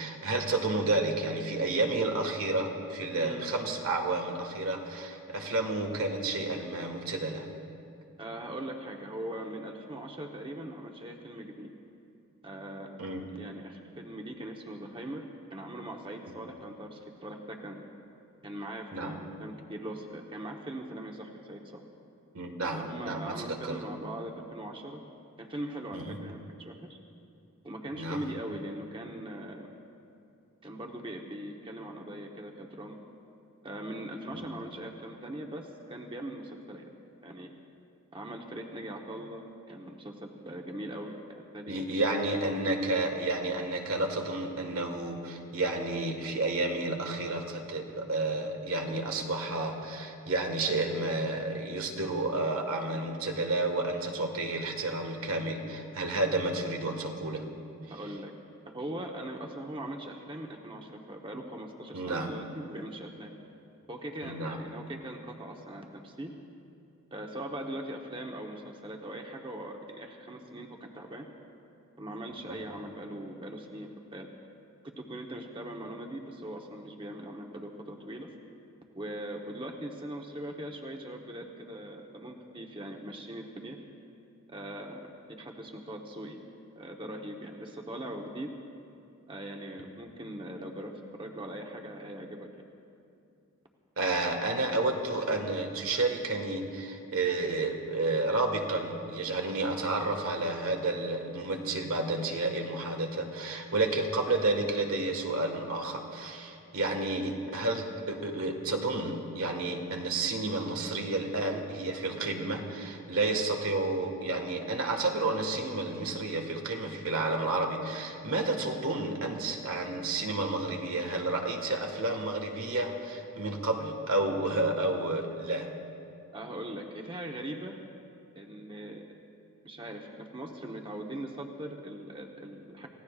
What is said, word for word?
هل تظن ذلك؟ يعني في أيامه الأخيرة، في الخمس أعوام الأخيرة، أفلامه كانت شيئا ما مبتذلة. أه هقول لك حاجة، هو من ألفين وعشرة تقريبا ما عملش أي فيلم جديد. أه مم. يعني آخر فيلم ليه كان اسمه زهايمر، كان عامله مع سعيد صالح. لو أنت عارف سعيد صالح ده كان كان معايا في نعم. أفلام كتير. لو س- كان معاه في فيلم سلام يا صاحبي سعيد صالح. مم. نعم فهم نعم عملوا فيلم أتذكر. مع بعض في ألفين وعشرة. كان فيلم حلو على فكرة، مم. يعني ما كانش وحش. وما كانش نعم. كوميدي قوي لأنه كان كان برضو بي... بيتكلم عن قضية كده كدراما. أه من ألفين وعشرة ما عملش أي أفلام تانية، بس كان بيعمل مسلسلات يعني. عمل فرقة ناجي عطا الله، كان مسلسل جميل قوي يعني بالتالي. يعني أنك يعني أنك لا تظن أنه يعني في أيامه الأخيرة قد آه، يعني أصبح يعني شيئا ما يصدر آه، أعمال مبتذلة وأنت تعطيه الاحترام الكامل. هل هذا ما تريد أن تقوله؟ هقول لك، هو انا اصلا هو ما عملش افلام من ألفين وعشرة، فبقاله خمستاشر سنة نعم. دلوقتي ما بيعملش افلام. هو كده كده نعم. يعني هو كده كده انقطع اصلا عن التمثيل. آه، سواء بقى دلوقتي افلام او مسلسلات او اي حاجة. هو يعني اخر خمس سنين هو كان تعبان، فما عملش اي عمل بقاله بقاله سنين حرفيا. ممكن تكون انت مش متابع المعلومة دي، بس هو اصلا مش بيعمل اعمال بقاله فترة طويلة. و... ودلوقتي السينما المصرية بقى فيها شوية شباب جداد كده دمهم خفيف يعني ماشيين الدنيا. آه في حد اسمه طه دسوقي. آه ده رهيب يعني، لسه طالع وجديد. آه يعني ممكن آه لو جربت تتفرج له على أي حاجة هيعجبك يعني. آه، أنا أود أن تشاركني آه، آه، رابطا يجعلني أتعرف على هذا الممثل بعد انتهاء المحادثة. ولكن قبل ذلك لدي سؤال آخر. يعني هل آه، آه، تظن يعني أن السينما المصرية الآن هي في القمة؟ لا يستطيع، يعني أنا أعتبر أن السينما المصرية في القمة في العالم العربي. ماذا تظن أنت عن السينما المغربية؟ هل رأيت أفلام مغربية من قبل أو أو لا؟ آه هقول لك، هي في حاجة غريبة. إن مش عارف، إحنا في مصر متعودين نصدر ال- ال- الحاجة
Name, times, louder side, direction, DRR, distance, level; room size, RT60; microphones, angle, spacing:
voice 1, 0.0-7.5 13.0-13.2 18.9-19.2 22.3-22.8 23.0-23.8 25.9-26.2 27.9-28.2 34.5-34.6 41.7-57.4 61.9-62.3 64.2-64.6 72.5-72.6 94.0-125.7, right 2 dB, 85° right, 3 dB, 1.6 m, -31 dB
voice 2, 8.2-11.7 12.4-13.0 13.3-15.2 15.5-17.9 18.4-21.8 22.7-25.0 25.4-27.0 27.6-29.7 30.6-33.0 33.6-36.9 37.2-37.5 38.1-39.4 39.7-41.9 57.9-58.3 58.7-63.3 63.9-66.3 67.1-71.3 72.0-74.3 75.0-78.3 78.9-83.8 84.5-85.0 85.4-86.4 86.8-88.5 89.3-92.5 126.3-127.7 128.3-129.1 129.6-132.9, right 1 dB, 25° right, 1 dB, 1.0 m, -41 dB
29.0 x 16.0 x 2.4 m, 2.5 s
head